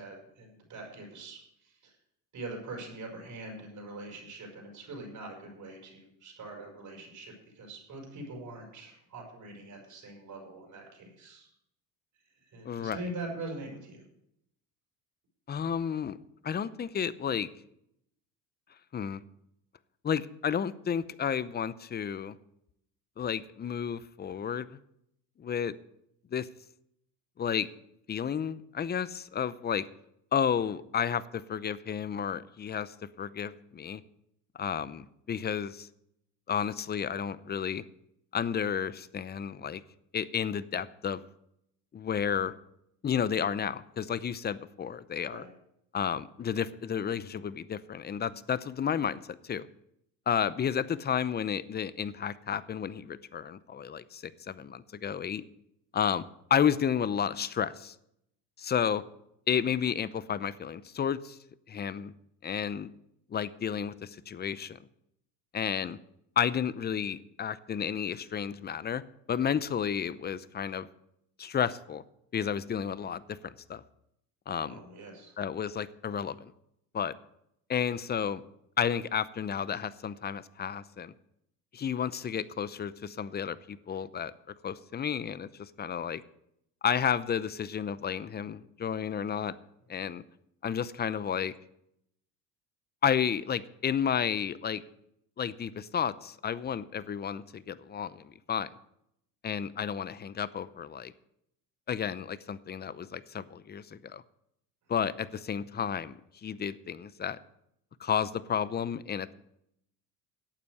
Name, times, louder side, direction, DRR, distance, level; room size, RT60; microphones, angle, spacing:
voice 1, 0.0-2.0 2.3-11.5 12.4-14.0 45.3-45.5 74.6-75.3 89.9-90.0, right 2 dB, 50° right, 0 dB, 5.5 m, -43 dB
voice 2, 12.6-13.0 15.5-16.2 16.4-17.5 18.9-19.2 20.0-22.4 23.2-24.8 25.4-25.7 26.3-26.5 27.4-27.7 28.1-29.9 30.3-34.0 34.6-35.9 36.5-37.8 38.3-39.8 40.1-41.2 41.9-42.5 43.0-45.4 45.9-49.7 50.3-55.4 55.9-56.2 56.5-57.9 58.6-59.0 59.5-61.4 61.7-62.1 62.4-62.9 63.3-64.8 65.5-66.0 66.4-69.0 69.3-70.9 71.4-72.0 72.3-73.8 74.5-74.8 75.4-76.5 76.9-77.1 77.7-78.4 78.8-81.1 81.7-84.3 84.6-86.2 86.8-89.5 89.9-90.2 90.6-91.5 93.0-94.8 95.4-98.7 99.4-101.1 101.9-104.2 104.9-107.4 108.0-109.3, left 8 dB, 25° left, 16 dB, 0.6 m, -32 dB
12.0 x 8.6 x 6.5 m, 0.77 s
supercardioid pair, 100°, 39 cm